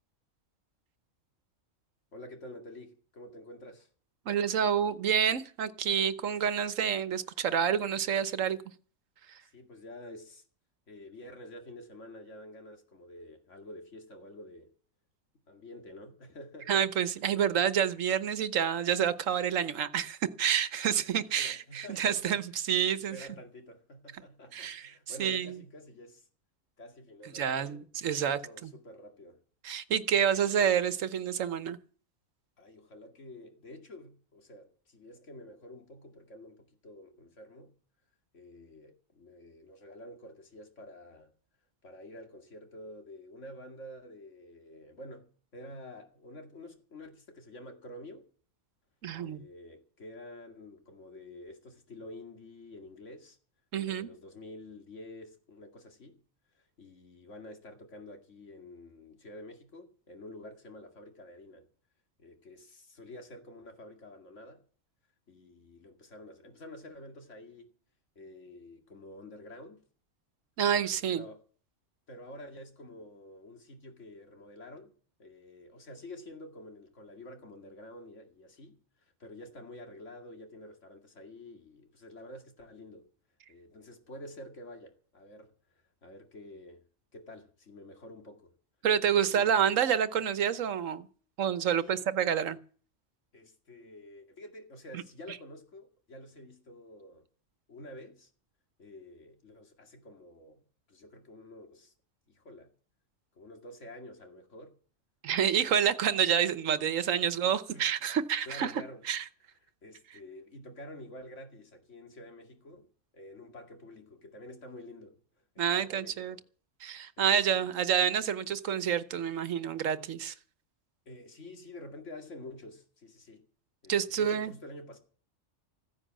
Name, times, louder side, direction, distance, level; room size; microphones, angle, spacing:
voice 1, 2.1-3.9 9.4-10.4 10.9-14.7 15.5-16.8 21.1-22.4 22.9-26.3 26.8-29.4 32.6-37.7 38.3-41.3 41.8-48.3 49.2-53.4 53.7-56.2 56.5-61.7 62.2-64.6 65.3-67.7 68.2-69.8 70.7-71.4 72.1-74.9 75.2-83.1 83.5-85.5 86.0-86.9 87.1-88.5 89.1-89.5 91.6-92.1 93.3-97.3 97.7-98.3 98.8-100.6 100.9-101.9 102.3-102.7 103.3-104.7 105.4-105.9 107.7-107.9 108.5-109.0 109.6-112.9 113.1-116.4 117.2-117.7 121.1-123.4 123.8-125.0, left 1 dB, 70° left, 2.6 m, -49 dB
voice 2, 4.3-8.6 16.7-23.2 24.5-24.8 25.2-25.5 27.3-28.4 29.6-31.8 49.0-49.4 53.7-54.1 70.6-71.2 88.8-91.1 91.4-92.6 105.2-108.7 109.1-109.2 115.6-116.3 116.8-120.3 123.9-124.5, right 8 dB, 85° right, 1.3 m, -28 dB
15.0 x 10.0 x 7.5 m
omnidirectional pair, 1.3 m